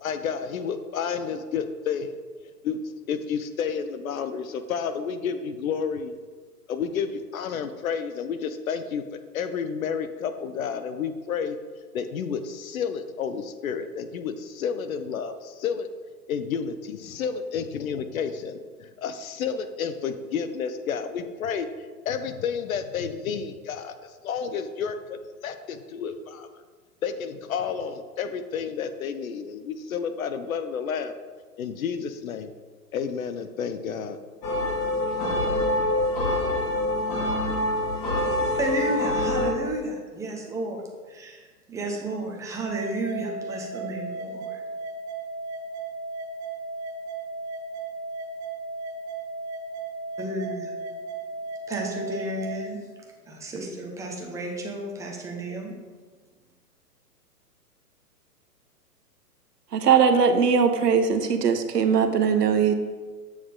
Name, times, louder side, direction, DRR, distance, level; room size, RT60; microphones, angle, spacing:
voice 1, 0.0-2.2 2.6-6.1 6.7-11.6 11.9-15.9 16.3-26.5 27.0-31.1 31.6-32.5 32.9-34.2, left 6 dB, 60° left, 10 dB, 0.8 m, -31 dB
sound 1, 34.4-39.5, left 1 dB, 30° left, 2.3 m, -25 dB
voice 2, 38.6-44.6 50.2-50.8 51.7-52.8 53.3-55.8, right 1 dB, 5° right, -1 dB, 0.8 m, -32 dB
sound 2, 42.7-52.7, right 3 dB, 45° right, 2.0 m, -35 dB
voice 3, 59.7-62.7, right 6 dB, 80° right, 7 dB, 1.1 m, -20 dB
7.4 x 6.4 x 3.7 m, 1.4 s
hypercardioid pair, 130°, 48 cm